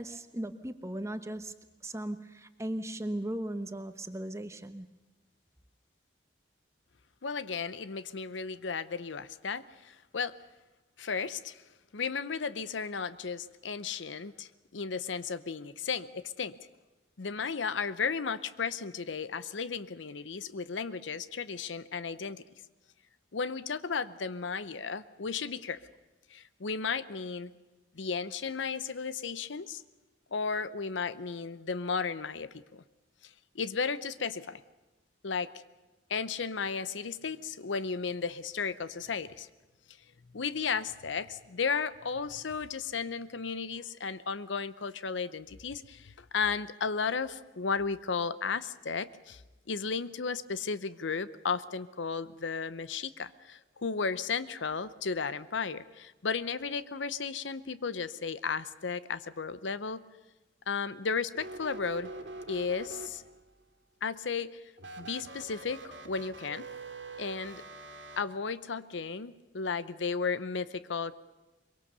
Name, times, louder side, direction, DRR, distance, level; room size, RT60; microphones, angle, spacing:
voice 1, 0.0-1.5 1.8-4.9, right 1 dB, 15° right, 9 dB, 1.0 m, -37 dB
voice 2, 7.2-10.3 11.0-11.6 11.9-16.6 17.2-22.4 23.3-25.8 26.3-27.5 27.9-29.8 30.3-32.8 33.5-34.6 35.2-35.5 36.1-39.5 40.3-49.4 49.7-60.0 60.7-62.1 62.5-63.2 64.0-64.6 65.0-66.7 67.2-67.6 68.2-71.2, left 5 dB, 80° left, 15 dB, 0.8 m, -34 dB
sound 1, 61.3-63.5 64.8-68.2, right 2 dB, 80° right, 2.3 m, -44 dB
23.0 x 23.0 x 6.8 m, 1.1 s
head